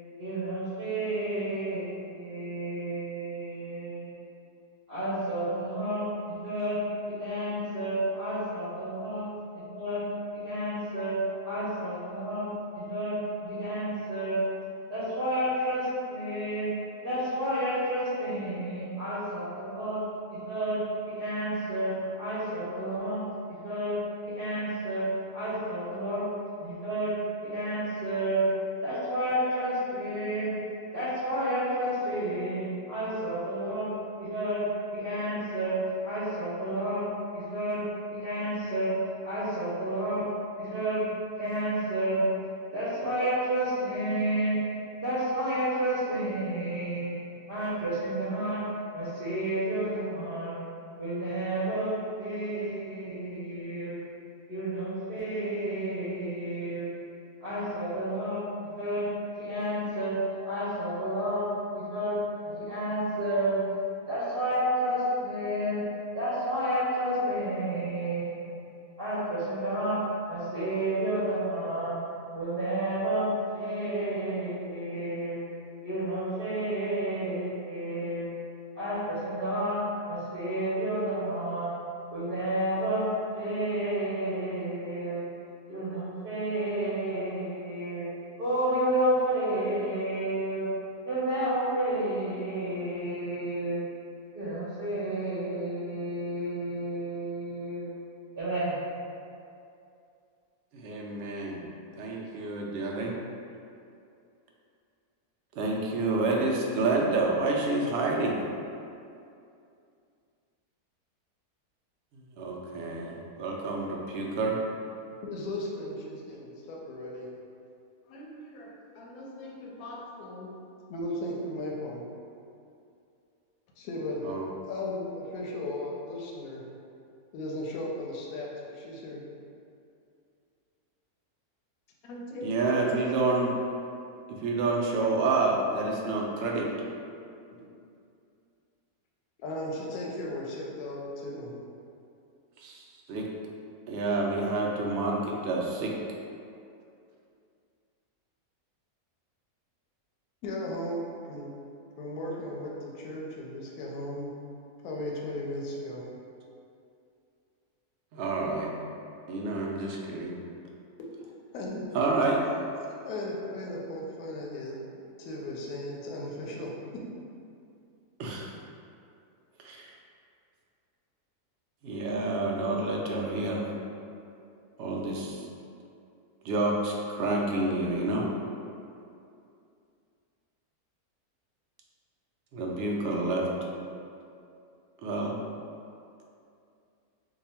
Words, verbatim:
Answer to the heart, the heart with answer. Answer to the heart, the heart with answer. Answer to the heart, the heart with answer. That's why I trust him. That's why I trust him. Answer to the heart, the heart with answer. Answer to the heart, the heart with answer. Answer to the heart, the heart with answer. That's why I trust him. That's why I trust him. Answer to the heart, the heart with answer. Answer to the heart, the heart with answer. Answer to the heart, the heart with answer. That's why I trust him. That's why I trust him. I trust in the heart, my Savior of the heart will never fail. He'll never fail. I sought the Lord, He heard, He answered. I sought the Lord, He heard, and He answered. That's why I trust Him. That's why I trust Him. I trust in the heart, my Savior of the heart will never fail. He'll never fail. I trust in the heart, my Savior of the heart will never fail. He'll never fail. Oh, he'll never fail. He'll never fail. He'll never fail. Amen. Amen. Thank you, Jelly. Thank you. Where is Glenda? Why she's hiding? Okay. Welcome to Puker. She's listening. She's getting stuff already. I'm here. I'm listening through Bob's phone. I'm listening through my phone. See what Oh. unofficial listener. It doesn't show up on the stats, but she's here. Yeah, if you don't if you don't show up, there is no credit. Um, she's taking care of her sick dog too. Sick. Yeah, we have to mark it as sick. Got home from from work and went to church and just got home probably twenty minutes ago. All right. You know, I'm just kidding. All right. I had, I had to poke fun at you too by saying it's unofficial. Yeah, don't let her hear all this jokes cracking you, you know. Rebuker left. Well,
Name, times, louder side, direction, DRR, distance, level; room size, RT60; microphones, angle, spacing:
voice 1, 0.2-4.2 4.9-6.0 6.4-6.8 7.1-9.3 9.7-11.1 11.4-14.4 14.9-16.7 17.0-20.0 20.3-20.8 21.1-21.9 22.2-24.0 24.2-25.1 25.3-26.3 26.6-27.1 27.4-28.5 28.8-30.5 30.9-33.9 34.2-34.7 34.9-35.8 36.0-37.1 37.3-37.8 38.1-38.9 39.2-40.2 40.6-41.0 41.3-42.2 42.7-44.6 45.0-47.1 47.5-48.6 48.9-50.6 51.0-54.0 54.5-56.9 57.4-58.4 58.8-59.1 59.4-60.1 60.4-61.5 61.7-63.6 64.1-65.8 66.1-68.5 69.0-70.0 70.3-72.0 72.3-75.4 75.8-78.3 78.7-79.8 80.1-81.7 82.1-83.1 83.3-85.2 85.7-88.0 88.4-90.7 91.1-93.8 94.3-97.9 98.3-98.8, right 1 dB, 50° right, -12 dB, 0.8 m, -30 dB
voice 2, 100.7-101.7 102.0-103.1 105.6-108.4 112.4-114.6 124.2-124.4 132.4-133.5 134.3-136.7 142.6-142.8 143.1-143.3 143.9-146.0 158.1-158.7 159.3-160.3 161.9-162.4 168.2-168.5 169.6-169.8 171.8-173.7 174.8-175.4 176.4-178.2 182.5-183.5 185.0-185.3, right 3 dB, 85° right, -1 dB, 0.5 m, -28 dB
voice 3, 115.2-117.3 118.1-120.5 120.9-122.0 123.8-124.4 124.7-126.7 127.3-129.2 132.0-133.1 137.5-137.6 139.4-141.5 150.4-151.5 152.0-154.3 154.8-156.0 161.0-161.9 162.9-167.0, left 1 dB, 75° left, -2 dB, 1.0 m, -37 dB
2.7 x 2.3 x 4.2 m, 2.5 s
omnidirectional pair, 1.6 m